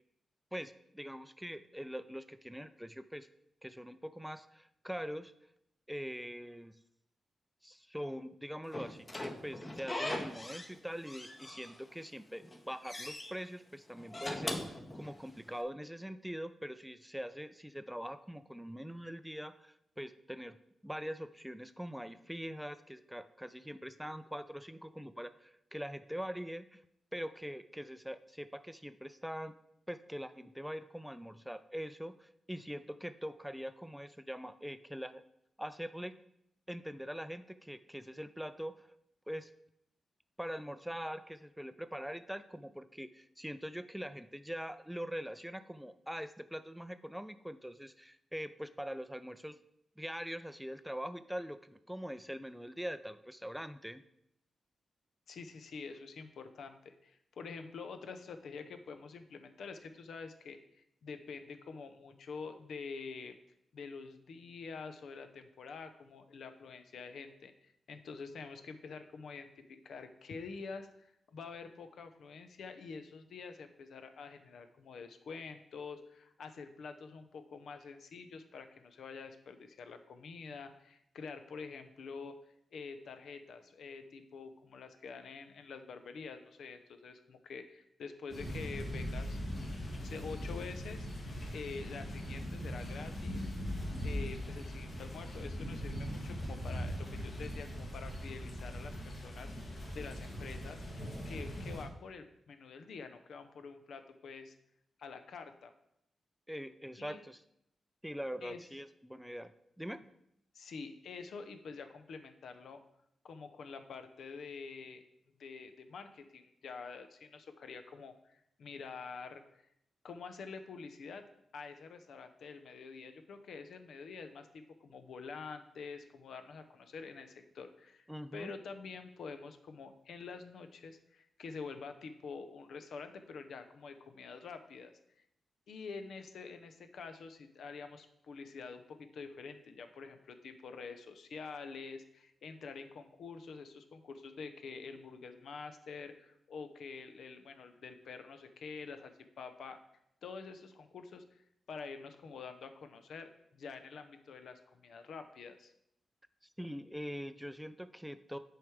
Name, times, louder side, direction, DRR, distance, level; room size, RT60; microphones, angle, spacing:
voice 1, 0.5-3.3 3.6-5.3 5.9-6.8 7.6-20.6 20.8-26.8 27.1-29.5 29.9-35.2 35.6-36.1 36.7-38.9 39.3-39.5 40.4-49.6 50.0-54.0 106.5-107.4 108.0-109.5 109.8-110.0 128.1-128.5 156.6-158.4, equal, ahead, 12 dB, 0.4 m, -43 dB
Slam / Squeak, 8.7-10.8 11.1-12.0 12.4-13.3 14.0-15.5, left 1 dB, 30° left, 1.0 m, -41 dB
voice 2, 55.3-63.4 63.7-82.3 82.7-89.7 90.0-93.4 94.0-100.8 101.2-104.5 105.0-105.7 107.0-107.2 108.4-108.6 110.5-112.8 113.2-115.0 115.4-119.4 120.0-121.2 121.5-128.1 128.3-134.9 135.7-149.8 150.2-151.4 151.7-155.7, left 5 dB, 80° left, 8 dB, 0.7 m, -47 dB
sound 1, 88.3-101.8, equal, 55° left, 2.0 m, -40 dB
7.8 x 4.8 x 4.8 m, 0.76 s
cardioid pair, 95°, 0 cm